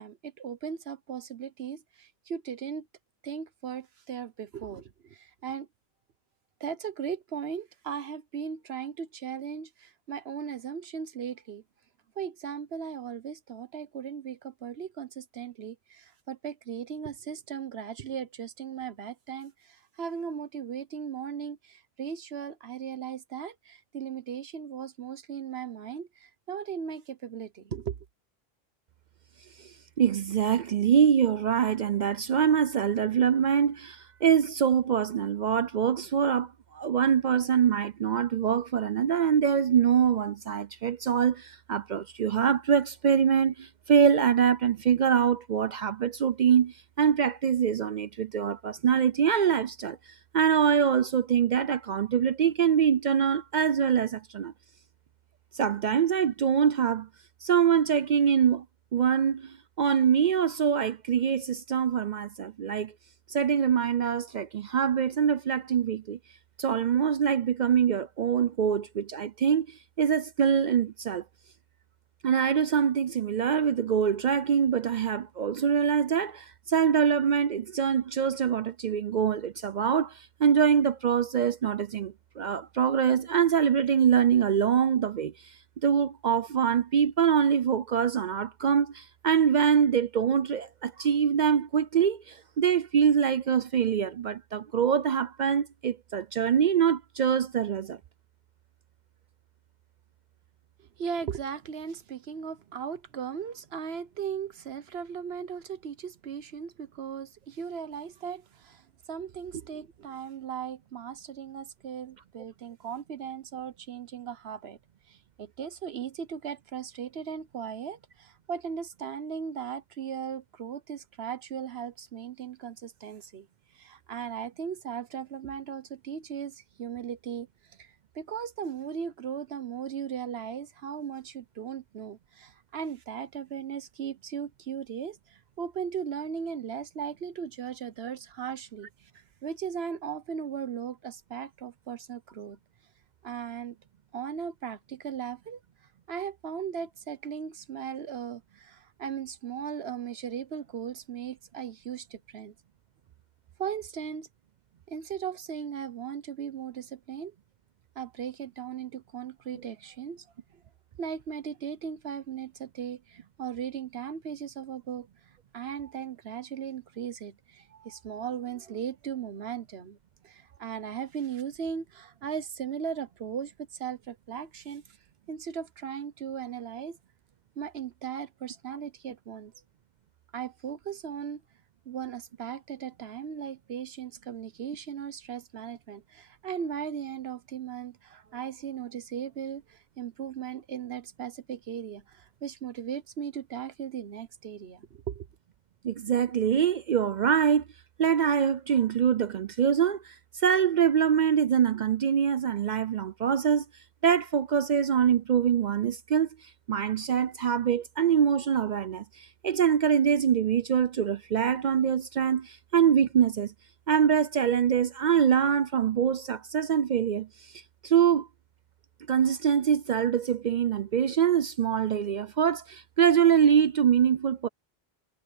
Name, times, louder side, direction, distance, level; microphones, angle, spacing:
voice 1, 0.0-2.9 3.2-5.7 6.6-11.6 12.2-28.0 100.8-114.8 115.1-123.5 123.7-127.5 127.8-142.6 143.2-143.8 144.1-145.6 146.1-152.5 153.6-154.3 154.9-157.3 158.0-160.3 161.0-165.1 165.5-170.0 170.2-174.8 175.3-177.0 177.6-179.5 180.3-181.4 181.9-195.3, right 8 dB, 85° right, 1.2 m, -37 dB
voice 2, 30.0-50.0 50.3-54.5 55.5-57.1 57.4-58.6 58.9-62.9 63.3-66.2 66.6-71.2 72.2-85.5 85.8-98.0 195.8-197.6 198.0-200.1 200.4-203.6 204.0-206.3 206.7-213.5 213.9-217.3 217.8-218.3 219.1-224.5, right 8 dB, 55° right, 0.6 m, -24 dB
omnidirectional pair, 1.0 m